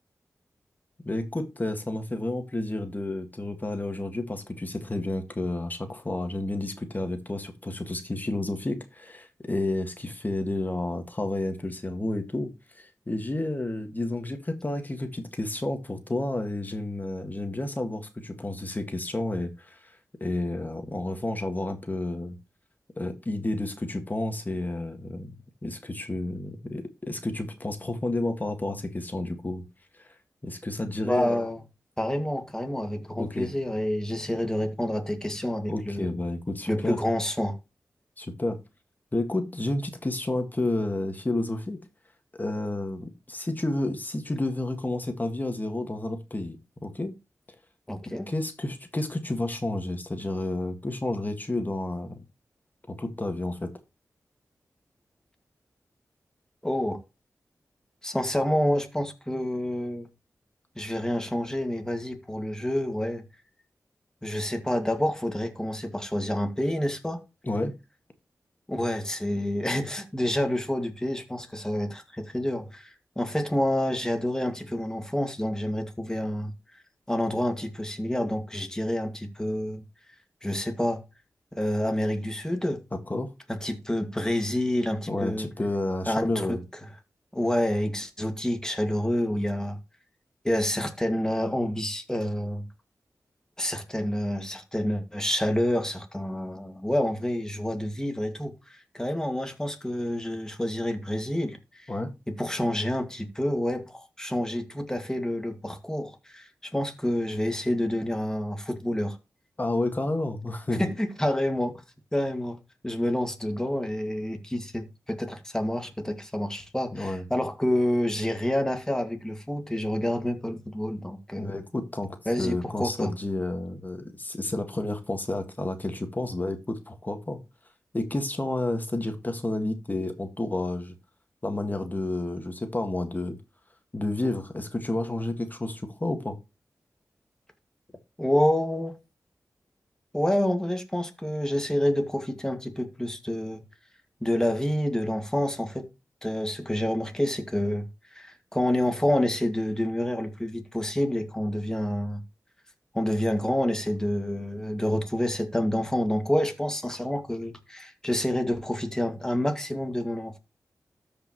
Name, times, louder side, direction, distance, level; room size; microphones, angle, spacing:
voice 1, 1.0-22.4 23.0-25.3 25.6-29.6 29.9-30.1 30.4-31.4 33.2-33.5 35.7-37.0 38.2-38.6 39.1-41.8 42.3-47.1 48.3-52.2 52.9-53.7 67.4-67.7 83.1-83.3 85.1-86.6 101.9-102.1 109.6-110.9 116.9-117.2 121.4-127.4 127.9-130.9 131.4-133.4 133.9-136.4, left 2 dB, 30° left, 1.7 m, -30 dB
voice 2, 31.0-31.6 32.0-36.1 36.7-37.6 47.9-48.3 56.6-57.0 58.0-60.1 60.8-63.2 64.2-67.2 68.7-76.5 77.1-79.8 80.4-81.0 81.5-82.8 83.5-85.5 86.1-86.6 87.3-89.8 90.4-92.7 93.6-101.9 102.3-109.2 110.8-111.8 112.1-112.6 112.8-121.5 122.3-123.1 138.2-138.9 140.1-143.6 144.2-145.9 146.2-152.2 152.9-160.4, left 1 dB, 10° left, 2.0 m, -28 dB
13.5 x 5.2 x 3.0 m
cardioid pair, 55°, 6 cm